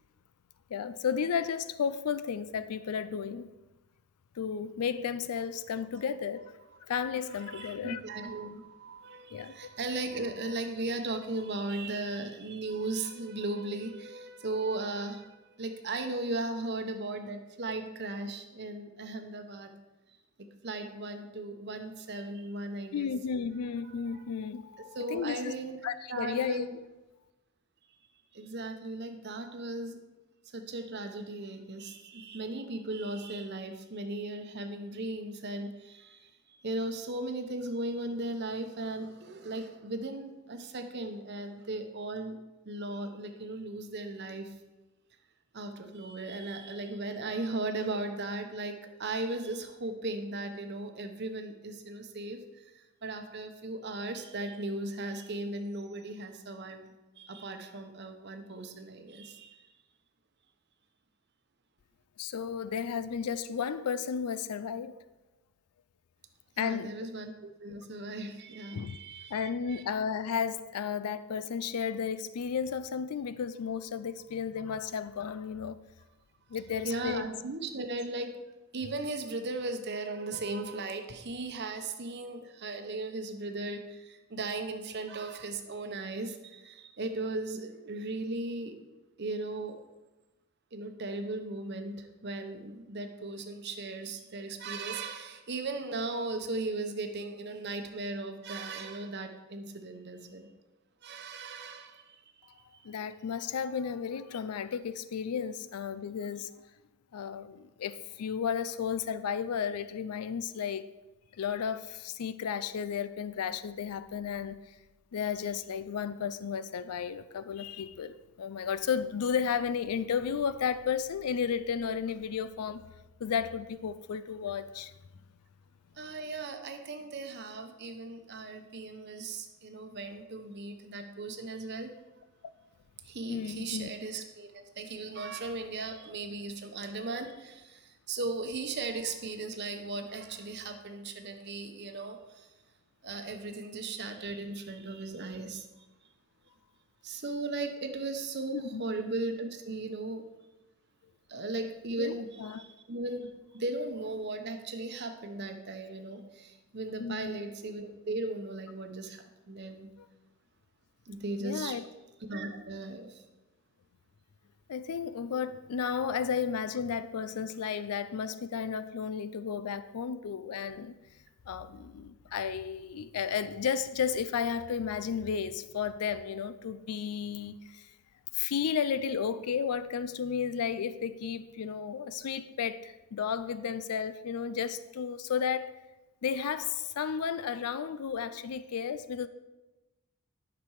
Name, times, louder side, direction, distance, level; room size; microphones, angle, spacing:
voice 1, 0.7-3.5 4.4-6.5 6.9-8.0 9.3-9.5 22.9-25.5 25.8-26.7 62.2-65.0 66.6-66.9 68.7-69.0 69.3-75.8 76.5-77.2 102.8-106.5 107.1-110.8 111.3-114.6 115.1-122.8 123.2-124.9 133.3-133.9 148.5-148.8 152.0-152.6 157.0-157.4 160.0-160.1 161.4-161.9 164.7-171.0 171.5-177.9 178.3-185.8 186.2-189.3, left 7 dB, 90° left, 0.4 m, -33 dB
voice 2, 7.4-19.7 20.6-23.1 24.9-25.8 26.1-26.7 28.3-30.0 30.5-42.4 42.7-44.5 45.5-56.8 57.2-59.7 66.6-69.8 76.8-78.4 78.7-88.7 89.2-89.8 90.7-100.5 101.0-102.2 102.7-102.9 125.9-131.9 133.0-142.5 143.0-145.7 147.0-150.2 151.3-159.9 161.1-161.8 162.3-163.2, right 2 dB, 50° right, 0.9 m, -37 dB
10.5 x 6.0 x 4.8 m
head